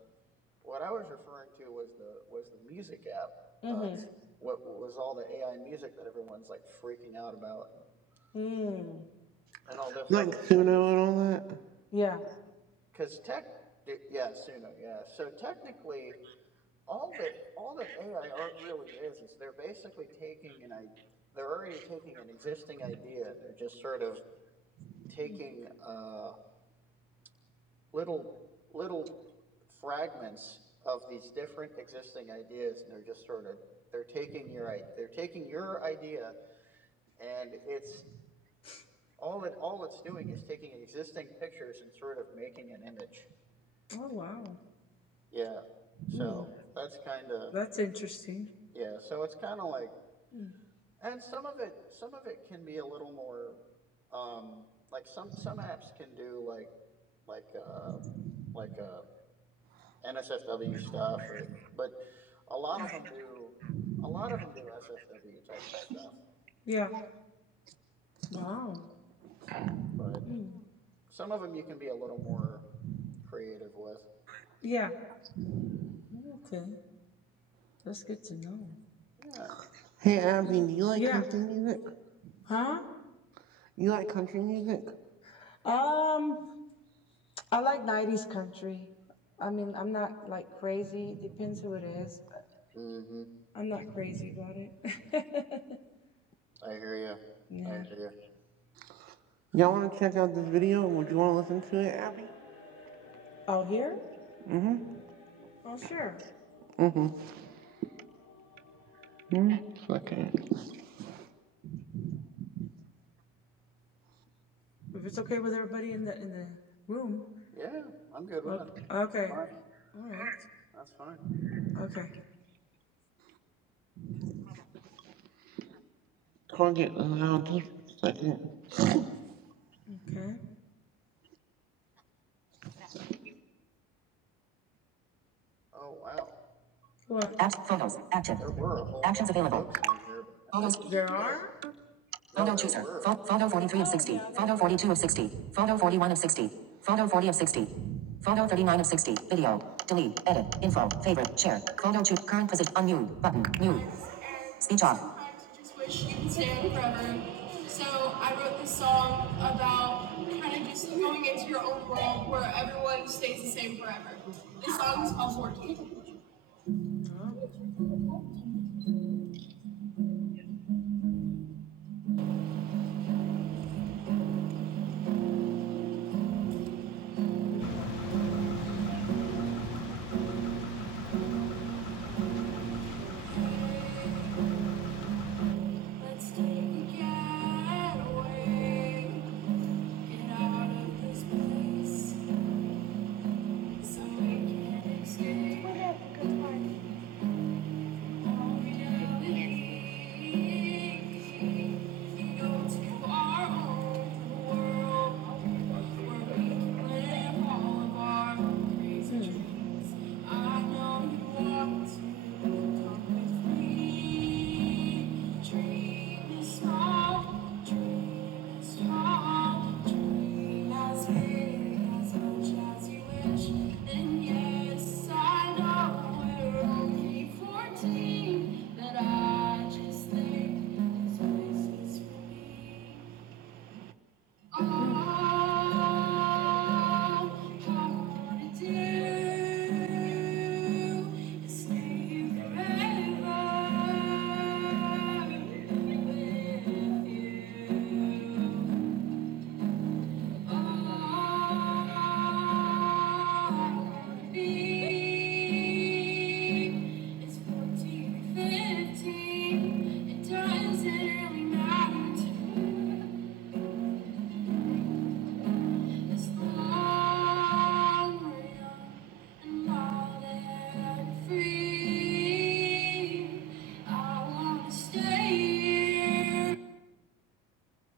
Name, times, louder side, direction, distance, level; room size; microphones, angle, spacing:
voice 1, 0.6-3.3 3.7-4.1 4.4-7.9 9.7-10.6 12.9-13.4 13.9-16.1 16.9-20.9 21.3-24.2 25.1-26.4 27.9-28.3 28.7-29.1 29.7-33.6 33.9-36.9 37.2-38.0 39.2-43.3 45.3-45.7 46.1-47.5 48.7-49.9 50.4-50.5 51.0-53.6 54.1-54.6 54.9-56.7 57.3-58.0 58.5-59.1 60.0-63.5 64.0-66.1 70.0-70.2 71.1-72.6 73.3-74.0 76.4-76.5 79.2-79.6 92.7-93.3 96.5-97.2 97.6-98.1 117.6-118.7 119.3-119.5 119.7-122.1 135.7-136.4 138.4-139.3 139.5-140.2 140.6-141.4 142.3-143.1, right 4 dB, 10° right, 2.3 m, -41 dB
voice 2, 3.6-4.0 8.3-9.0 11.9-12.2 25.2-25.4 38.6-38.8 43.9-44.6 46.1-46.5 47.5-48.5 50.3-50.5 62.8-62.9 66.7-66.9 68.3-68.9 70.3-70.6 74.6-74.9 76.1-76.8 77.8-78.8 80.4-80.7 81.0-81.3 82.5-82.8 85.2-86.4 87.5-88.9 89.4-92.4 93.5-95.8 97.5-97.9 103.5-104.0 105.6-106.2 114.9-116.6 116.9-117.2 118.5-118.6 118.9-119.4 119.9-120.3 121.7-122.1 129.9-130.4 137.1-137.3 140.9-141.5 143.7-144.8 165.1-165.2 167.0-167.5 177.5-177.7 209.1-209.4 234.8-235.0, left 3 dB, 25° left, 1.8 m, -35 dB
voice 3, 10.1-11.6 17.1-17.2 17.8-18.0 18.4-18.5 40.2-40.4 46.1-46.3 55.4-55.5 57.8-58.6 59.8-59.9 60.7-60.8 61.2-61.4 62.9-63.0 63.6-64.4 65.5-65.9 68.3-68.6 69.2-70.3 72.3-72.4 72.8-73.2 74.3-74.4 75.4-76.0 79.5-79.7 80.0-81.8 83.8-84.8 91.4-91.6 92.0-92.1 94.1-94.3 98.8-99.1 99.5-102.3 104.4-104.8 105.8-105.9 106.8-107.9 109.3-111.3 111.6-112.7 114.8-115.2 121.2-122.0 124.0-124.6 125.0-125.1 125.4-125.8 126.5-127.7 128.0-128.4 128.7-129.1 130.0-130.3 132.6-133.2 137.4-138.7 139.0-140.0 140.5-141.2 141.6-141.7 142.3-146.5 146.8-166.2 166.7-233.9 234.5-276.6, right 13 dB, 50° right, 1.3 m, -31 dB
sound 1, 100.4-111.6, left 2 dB, 90° left, 6.8 m, -52 dB
sound 2, 177.6-185.5, left 9 dB, 65° left, 1.6 m, -39 dB
28.5 x 21.5 x 8.0 m
cardioid pair, 170°, 20 cm